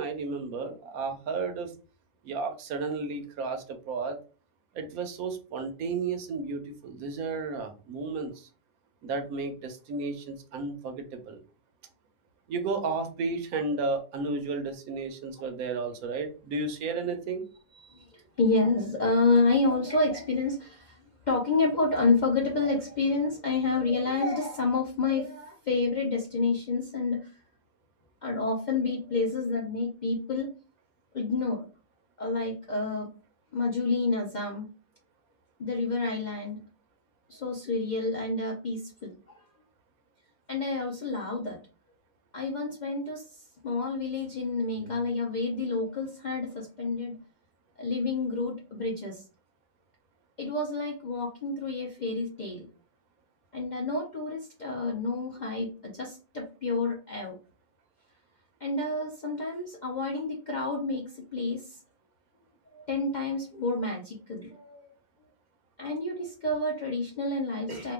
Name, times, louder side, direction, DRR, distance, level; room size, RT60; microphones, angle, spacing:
voice 1, 0.0-1.7 2.2-4.2 4.7-8.5 9.0-11.4 12.5-17.4, right 4 dB, 80° right, 6 dB, 1.1 m, -33 dB
voice 2, 17.8-27.3 28.2-30.5 31.1-31.7 32.2-33.1 33.5-34.7 35.6-36.6 37.3-39.1 40.5-41.6 42.3-43.2 43.6-47.2 47.8-49.2 50.4-52.7 53.5-57.4 58.6-61.8 62.7-64.9 65.8-67.9, left 3 dB, 60° left, -1 dB, 0.4 m, -29 dB
2.9 x 2.2 x 3.3 m, 0.36 s
omnidirectional pair, 1.5 m